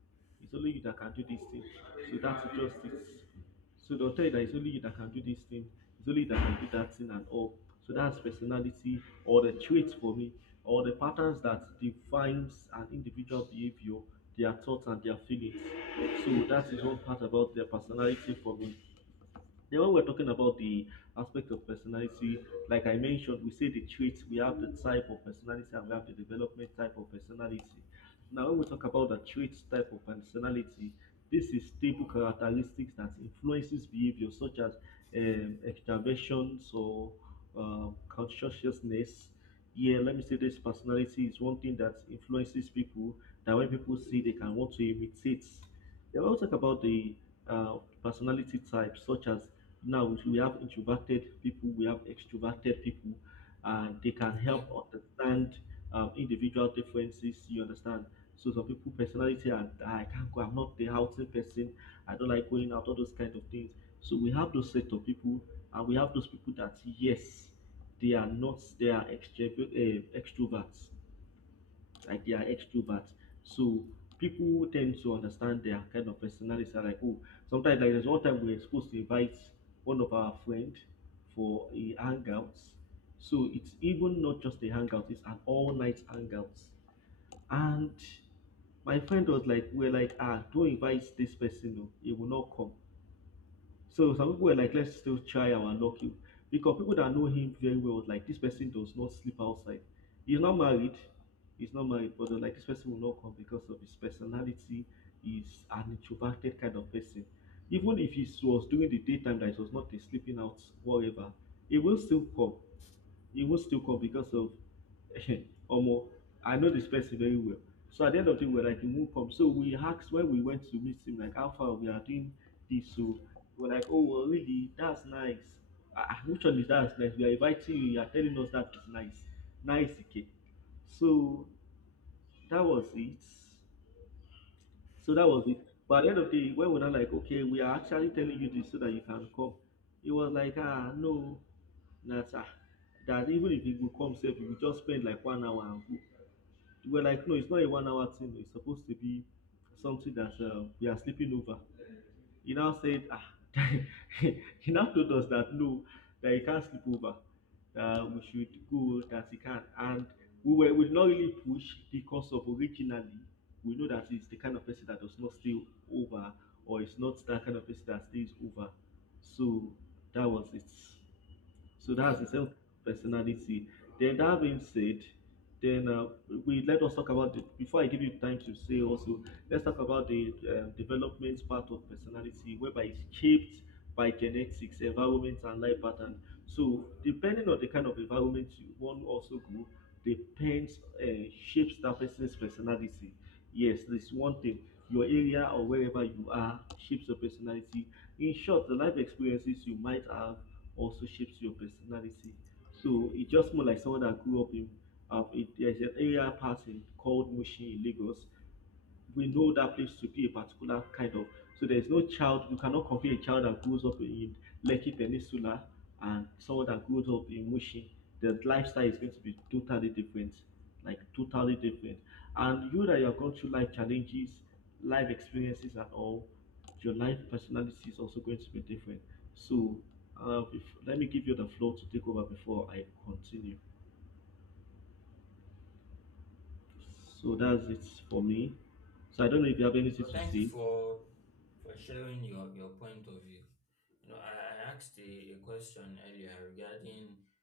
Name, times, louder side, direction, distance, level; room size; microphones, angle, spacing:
voice 1, 0.5-3.2 3.9-5.7 6.1-7.5 7.9-10.3 10.6-14.0 14.4-18.8 19.7-27.6 27.9-30.9 31.3-37.2 37.5-39.3 39.7-43.1 43.5-45.6 46.1-47.1 47.5-49.5 49.8-54.8 55.2-55.6 55.9-58.1 58.4-63.7 64.0-67.5 68.0-70.9 72.0-73.1 73.5-73.9 74.2-79.5 79.9-80.8 81.4-82.7 83.2-86.7 87.5-88.2 88.8-92.7 93.9-99.8 100.3-101.1 101.6-103.8 104.0-104.8 105.2-107.2 107.7-111.3 111.7-112.7 113.3-114.6 115.1-117.6 117.9-122.3 122.7-123.3 123.6-125.4 125.9-129.1 129.6-130.2 130.9-131.5 132.5-133.2 134.3-134.4 135.0-135.6 135.9-139.5 140.0-141.4 142.0-142.6 143.0-146.0 146.8-149.2 149.8-152.0 152.4-157.2 157.7-160.1 160.4-163.2 163.6-166.3 166.7-168.7 169.3-169.7 170.1-170.9 171.8-172.5 172.9-175.1 175.6-183.6 184.0-189.7 190.0-193.1 193.5-194.6 194.9-200.4 200.8-202.3 202.7-204.7 205.1-208.2 209.1-215.7 216.0-217.9 218.2-220.3 220.8-224.3 224.8-226.3 226.8-229.0 229.4-229.8 230.2-233.6 237.0-238.5 239.1-240.0 240.3-240.5, left 4 dB, 75° left, 0.6 m, -33 dB
voice 2, 54.3-54.8 72.2-72.3 134.9-135.1 172.0-172.3 208.8-209.0 240.0-241.1 241.6-243.6 243.9-247.2, left 1 dB, 30° left, 2.2 m, -44 dB
19.0 x 7.6 x 2.5 m
head